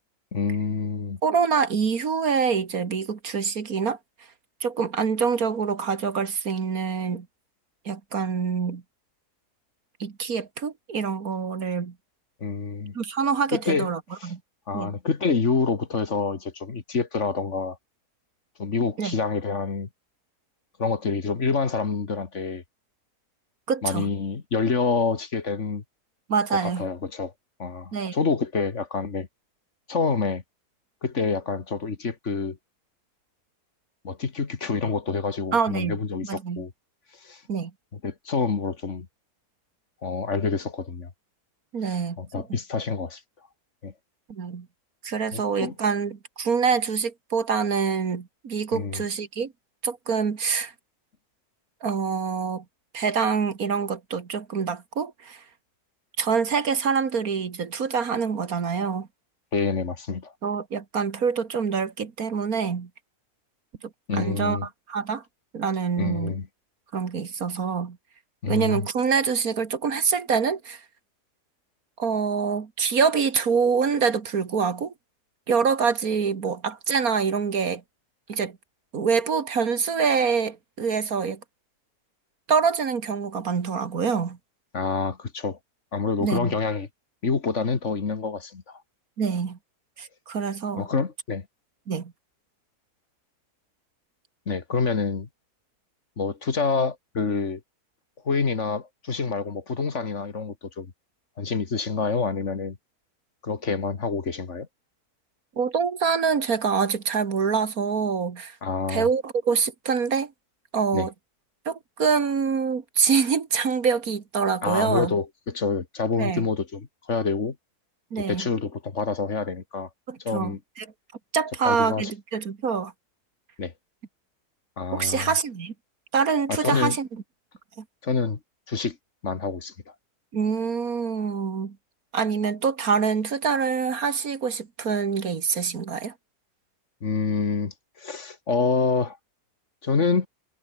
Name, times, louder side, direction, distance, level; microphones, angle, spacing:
voice 1, 0.3-1.2 12.4-13.0 13.5-13.9 14.2-14.3 14.7-17.8 18.6-19.9 20.8-22.6 23.8-25.8 26.6-27.3 27.6-29.3 29.9-30.4 31.0-32.6 34.0-36.7 37.2-37.4 37.9-39.1 40.0-41.1 41.9-43.2 43.8-43.9 45.3-45.7 48.7-49.1 59.5-60.3 64.1-64.7 66.0-66.5 68.4-68.9 84.7-85.6 85.9-86.9 87.2-88.8 90.8-91.5 94.5-95.3 96.2-97.6 98.3-100.9 101.4-102.8 103.4-104.7 108.6-109.1 110.9-111.1 114.6-117.6 118.1-119.9 120.2-120.6 121.6-122.1 123.6-123.7 124.8-125.3 126.5-127.0 128.0-128.4 128.7-129.0 129.2-129.9 137.0-139.2 139.8-140.3, left 4 dB, 50° left, 2.0 m, -27 dB
voice 2, 1.2-4.0 4.6-7.3 7.9-8.8 10.0-11.9 12.9-14.4 14.7-14.9 19.0-19.2 23.7-24.1 26.3-26.9 27.9-28.2 35.5-36.0 36.3-36.6 37.5-37.7 41.7-42.2 44.3-44.7 45.0-49.5 49.8-50.7 51.8-52.6 52.9-55.4 56.2-59.1 60.4-62.9 64.1-64.6 64.9-65.2 65.5-66.3 66.9-68.0 68.5-70.8 72.0-74.9 75.5-77.8 78.3-78.5 78.9-81.4 82.5-84.4 86.2-86.5 89.2-89.6 90.0-90.8 91.9-92.1 105.6-108.6 108.9-110.3 110.7-111.1 111.7-115.1 116.2-116.4 118.1-118.5 120.1-120.9 121.3-122.9 124.9-125.7 126.1-127.1 127.8-127.9 130.3-131.8 132.1-136.1, right 6 dB, 65° right, 2.2 m, -25 dB
omnidirectional pair, 1.7 m